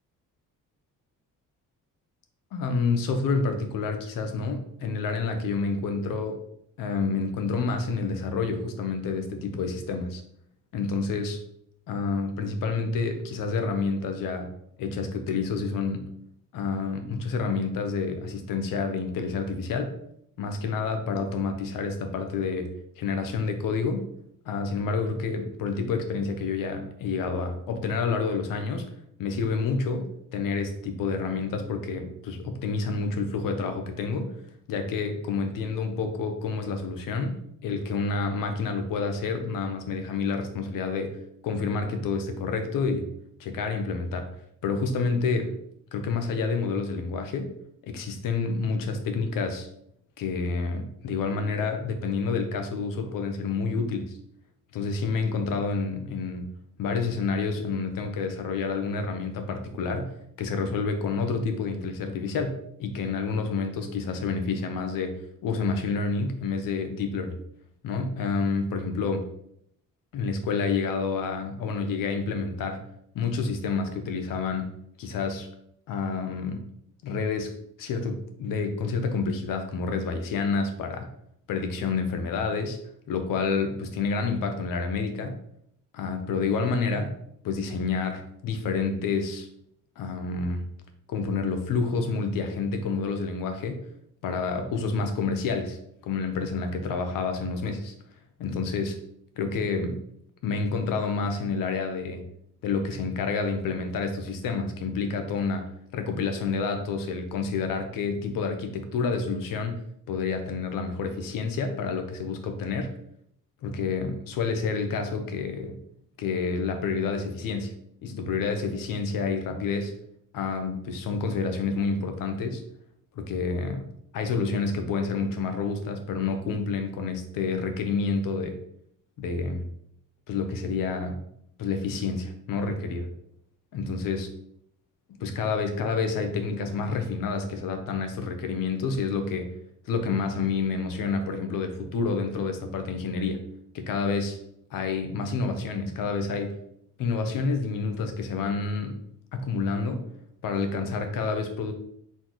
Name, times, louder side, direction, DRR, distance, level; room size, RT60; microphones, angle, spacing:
voice 1, 2.5-6.4 6.8-10.2 10.7-11.4 11.9-14.5 14.8-16.1 16.5-19.9 20.4-24.1 24.5-28.9 29.2-34.4 34.7-43.1 43.4-44.3 44.6-45.6 45.9-47.5 47.8-49.7 50.2-54.2 54.7-56.5 56.8-67.4 67.8-69.3 70.1-72.9 73.1-74.7 75.0-75.5 75.9-76.7 77.0-81.1 81.5-82.8 83.1-85.4 85.9-87.2 87.4-89.5 90.0-90.7 91.1-93.8 94.2-95.8 96.0-97.9 98.4-99.0 99.4-100.0 100.4-102.3 102.6-112.9 113.6-115.8 116.2-117.7 118.0-119.9 120.3-122.6 123.1-123.9 124.1-128.6 129.2-129.7 130.3-131.2 131.6-133.1 133.7-134.3 135.2-139.5 139.9-143.4 143.7-144.4 144.7-146.6 147.0-149.0 149.3-150.1 150.4-151.7, left 4 dB, 85° left, 7 dB, 0.8 m, -29 dB
4.2 x 3.9 x 3.0 m, 0.72 s
cardioid pair, 130°, 32 cm